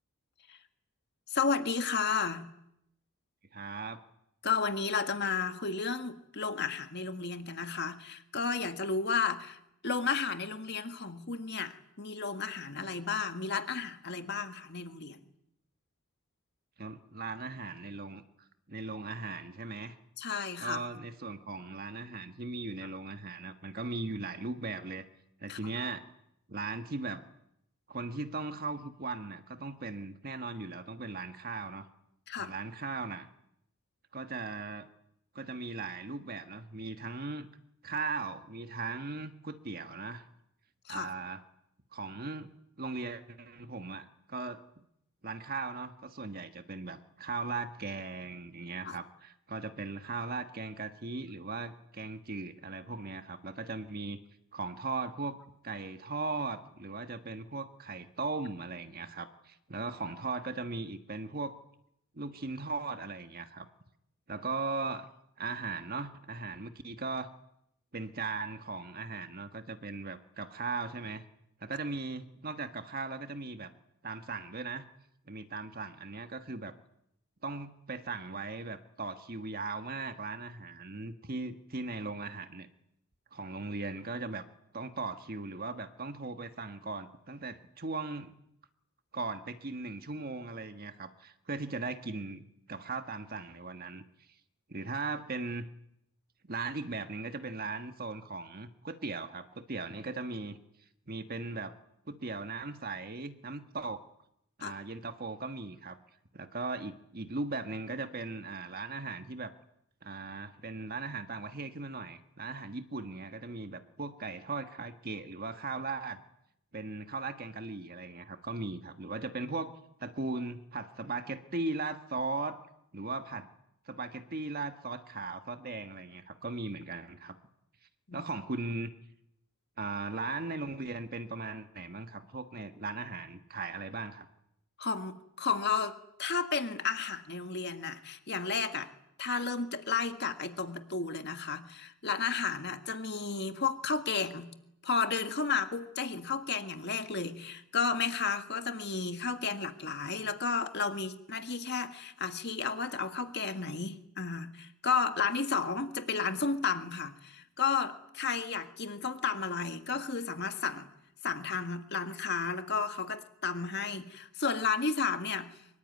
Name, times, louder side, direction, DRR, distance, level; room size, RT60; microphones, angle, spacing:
voice 1, 1.3-2.5 4.4-9.6 9.8-15.2 20.2-20.8 25.5-25.6 32.3-32.5 40.9-41.1 48.8-49.0 104.6-104.7 128.1-128.3 134.8-138.9 139.2-144.5 144.8-160.9 161.2-165.5, left 5 dB, 50° left, 8 dB, 1.8 m, -32 dB
voice 2, 3.5-4.0 16.8-18.2 18.7-20.0 20.6-25.0 25.4-26.0 26.5-27.2 27.9-31.9 32.4-33.3 34.1-34.9 35.3-37.5 37.8-40.2 40.9-41.4 41.9-42.5 42.8-44.6 45.2-54.2 54.5-55.4 55.6-61.6 62.1-63.7 64.3-65.1 65.4-67.3 67.9-71.2 71.6-73.7 74.0-74.8 75.3-76.7 77.4-82.7 83.3-84.4 84.7-88.3 89.1-94.0 94.7-95.6 96.4-100.6 101.1-101.7 102.1-104.0 104.6-106.0 106.3-109.5 110.0-116.2 116.7-119.7 120.0-122.6 122.9-123.5 123.9-127.4 128.1-128.9 129.8-134.3, right 3 dB, 45° right, 9 dB, 1.5 m, -38 dB
24.5 x 22.5 x 9.3 m, 0.78 s
head